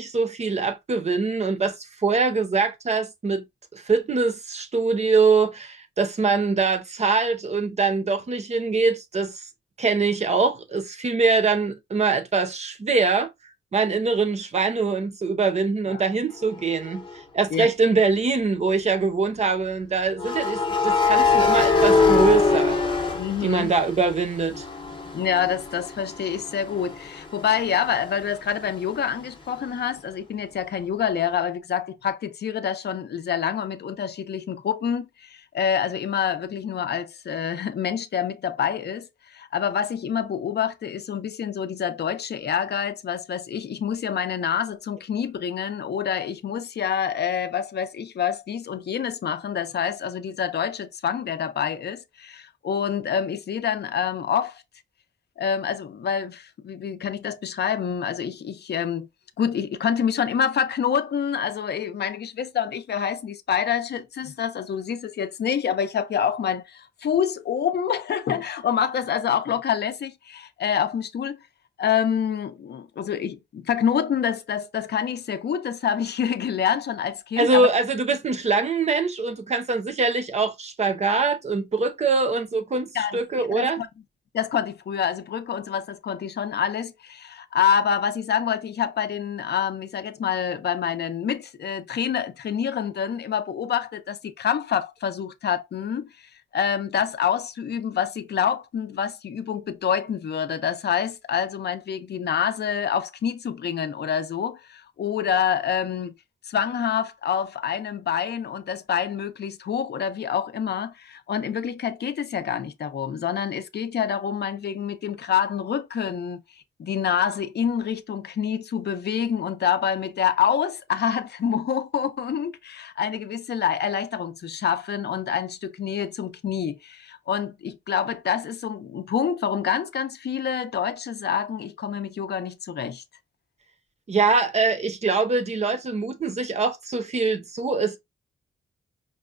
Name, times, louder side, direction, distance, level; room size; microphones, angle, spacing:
voice 1, 0.0-3.4 3.7-9.5 9.8-13.3 13.7-22.8 23.4-24.7 77.4-83.8 134.1-138.0, right 4 dB, 35° right, 0.6 m, -23 dB
sound 1, 16.9-17.1 20.2-24.1 24.5-28.0, left 4 dB, 25° left, 0.7 m, -22 dB
voice 2, 23.1-23.7 25.1-54.6 55.4-59.1 59.4-71.4 71.8-77.7 82.9-83.9 84.3-96.1 96.5-106.1 106.5-116.4 116.8-133.0, left 8 dB, 55° left, 0.5 m, -27 dB
5.4 x 2.1 x 2.4 m
wide cardioid pair, 150°, 20 cm